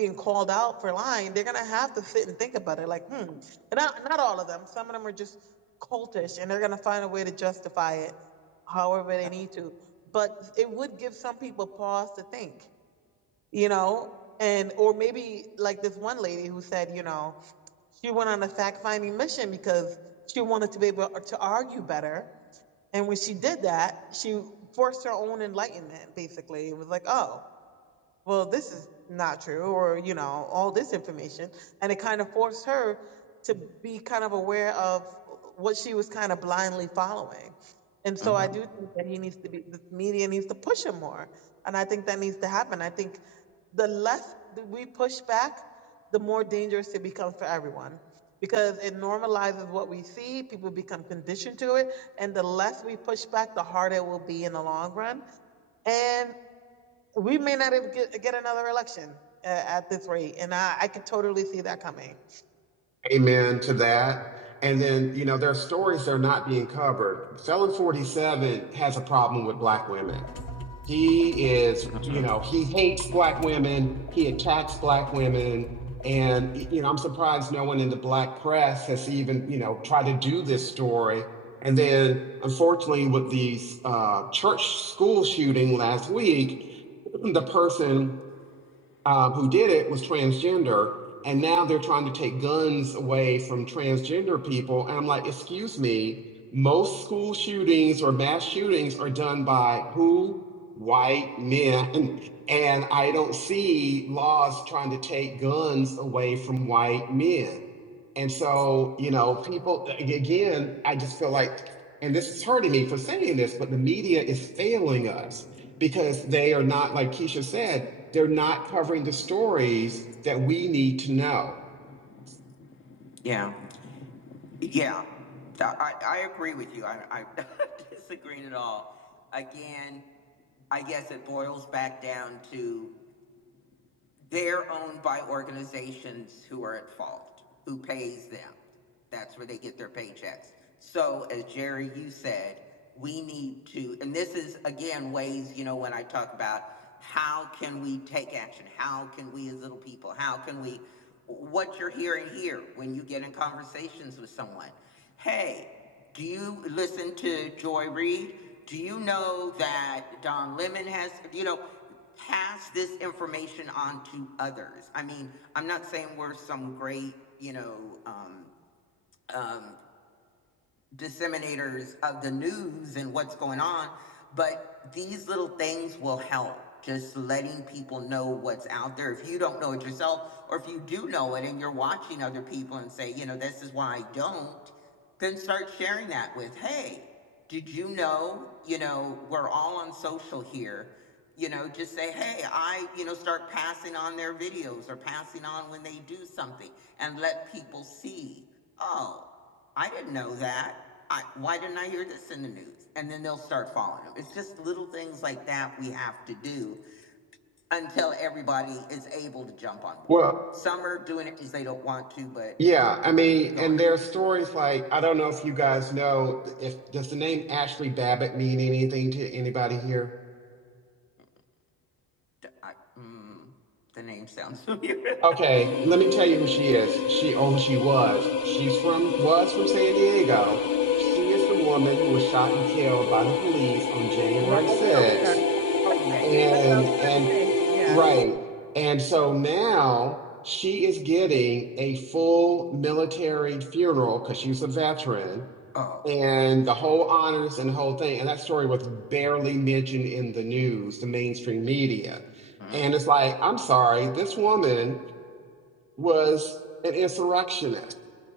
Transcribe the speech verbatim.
being called out for lying, they're gonna have to sit and think about it. Like, hmm, not not all of them. Some of them are just cultish, and they're gonna find a way to justify it, however they need to. But it would give some people pause to think, you know, and or maybe like this one lady who said, you know, she went on a fact-finding mission because she wanted to be able to argue better, and when she did that, she forced her own enlightenment. Basically, it was like, oh, well, this is not true, or, you know, all this information. And it kind of forced her to be kind of aware of what she was kind of blindly following. And so I do think that he needs to be, the media needs to push him more. And I think that needs to happen. I think the less that we push back, the more dangerous it becomes for everyone. Because it normalizes what we see, people become conditioned to it, and the less we push back, the harder it will be in the long run. And we may not even get, get another election uh, at this rate, and I, I could totally see that coming. Amen to that. And then, you know, there are stories that are not being covered. Felon forty-seven has a problem with black women. He is, you know, he hates black women. He attacks black women. And, you know, I'm surprised no one in the black press has even, you know, tried to do this story. And then, unfortunately, with the uh, church school shooting last week, the person uh, who did it was transgender. And now they're trying to take guns away from transgender people. And I'm like, excuse me, most school shootings or mass shootings are done by who? White men. And I don't see laws trying to take guns away from white men. And so, you know, people, again, I just feel like, and this is hurting me for saying this, but the media is failing us because they are not, like Keisha said, they're not covering the stories that we need to know. Yeah. Yeah. I, I agree with you. I, I disagree at all. Again, I guess it boils back down to they're owned by organizations who are at fault, who pays them. That's where they get their paychecks. So as Jerry, you said, we need to, and this is, again, ways, you know, when I talk about how can we take action? How can we as little people, how can we, what you're hearing here when you get in conversations with someone. Hey, do you listen to Joy Reid? Do you know that Don Lemon has, you know, pass this information on to others? I mean, I'm not saying we're some great, you know, um, um, disseminators of the news and what's going on, but these little things will help. Just letting people know what's out there. If you don't know it yourself, or if you do know it and you're watching other people and say, you know, this is why I don't, then start sharing that with, hey, did you know, you know, we're all on social here. You know, just say, hey, I, you know, start passing on their videos or passing on when they do something and let people see, oh, I didn't know that. I, why didn't I hear this in the news? And then they'll start following them. It's just little things like that we have to do until everybody is able to jump on board. Well, some are doing it because they don't want to, but yeah, I mean, and there are stories like, I don't know if you guys know, if does the name Ashley Babbitt mean anything to anybody here? I, mm, the name sounds familiar. Okay, let me tell you who she is. She, oh, she was. She's from, was from San Diego. She is the woman who was shot and killed by the police on January sixth. And, and, right. And so now she is getting a full military funeral because she's a veteran. Oh. And the whole honors and the whole thing. And that story was barely mentioned in the news, the mainstream media. Mm-hmm. And it's like, I'm sorry, this woman was an insurrectionist.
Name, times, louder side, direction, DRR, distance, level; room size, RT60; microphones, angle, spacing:
voice 1, 0.0-3.4 3.7-5.3 5.9-8.1 8.7-9.7 10.1-12.5 13.5-14.1 14.4-17.3 18.0-19.9 20.3-22.3 22.9-24.5 24.8-27.4 28.3-33.0 33.4-37.5 38.0-41.3 41.6-43.1 43.7-44.3 44.5-45.5 46.1-48.0 48.5-55.2 55.8-56.3 57.1-59.2 59.4-62.4 234.4-235.4 236.5-238.0, right 14 dB, 65° right, 16 dB, 0.5 m, -29 dB
voice 2, 63.0-64.2 64.4-70.2 70.9-73.9 74.1-75.7 76.0-81.2 81.6-86.8 87.1-88.1 89.0-90.9 91.2-96.1 96.5-100.3 100.8-102.1 102.5-107.6 108.2-111.5 112.0-115.4 115.8-117.8 118.1-121.6 210.1-210.3 212.6-220.1 225.2-230.6 231.0-235.4 236.2-237.3 237.9-238.3 238.7-240.2 240.4-245.4 246.0-255.0 256.0-256.6 256.8-257.9, right 4 dB, 15° right, 7 dB, 0.5 m, -24 dB
sound 1, 70.1-76.7, equal, 50° left, 1.0 m, -37 dB
voice 3, 71.9-72.3 79.6-79.9 115.6-115.8 117.5-118.0 118.9-119.0 120.5-120.7 121.0-121.1 121.9-128.8 129.3-130.0 130.7-132.9 134.3-137.2 137.7-138.5 139.1-140.4 140.8-142.6 143.0-146.6 147.0-150.8 151.3-155.7 156.1-161.6 162.2-165.3 165.5-167.1 167.4-168.5 169.3-169.7 171.0-174.6 174.9-184.6 185.2-187.0 187.5-190.9 191.4-196.7 197.0-198.4 198.8-199.2 199.8-200.7 201.1-207.1 207.7-210.1 210.6-212.5 213.5-213.7 222.4-223.5 223.9-225.2 235.8-236.4 239.1-239.3 245.7-246.1 252.6-252.9, left 4 dB, 30° left, 11 dB, 0.6 m, -33 dB
sound 2, 225.5-238.2, left 5 dB, 70° left, 0.9 m, -25 dB
23.0 x 20.0 x 2.7 m, 2.2 s
cardioid pair, 130°, 43 cm